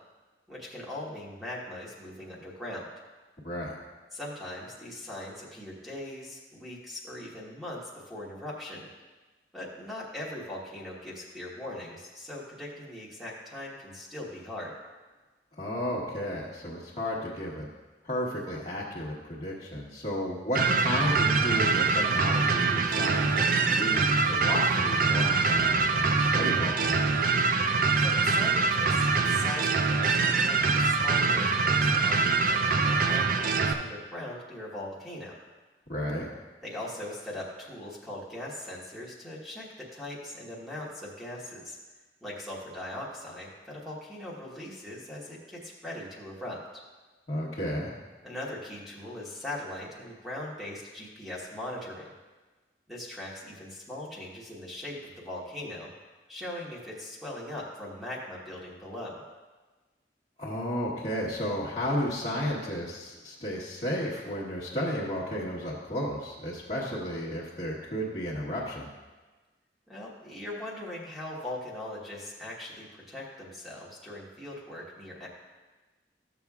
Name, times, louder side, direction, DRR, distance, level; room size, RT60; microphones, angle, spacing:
voice 1, 0.5-2.9 4.1-8.9 9.5-14.7 28.0-35.3 36.6-41.8 42.2-46.6 48.2-52.1 52.9-55.9 56.3-59.2 69.9-75.3, left 1 dB, ahead, -6 dB, 1.2 m, -40 dB
voice 2, 3.4-3.8 15.5-17.7 18.0-27.3 35.9-36.3 47.3-47.9 60.4-68.9, equal, 40° left, -8 dB, 1.3 m, -33 dB
sound 1, 20.5-33.7, right 4 dB, 50° right, 0.5 m, -24 dB
13.5 x 7.1 x 2.4 m, 1.3 s
head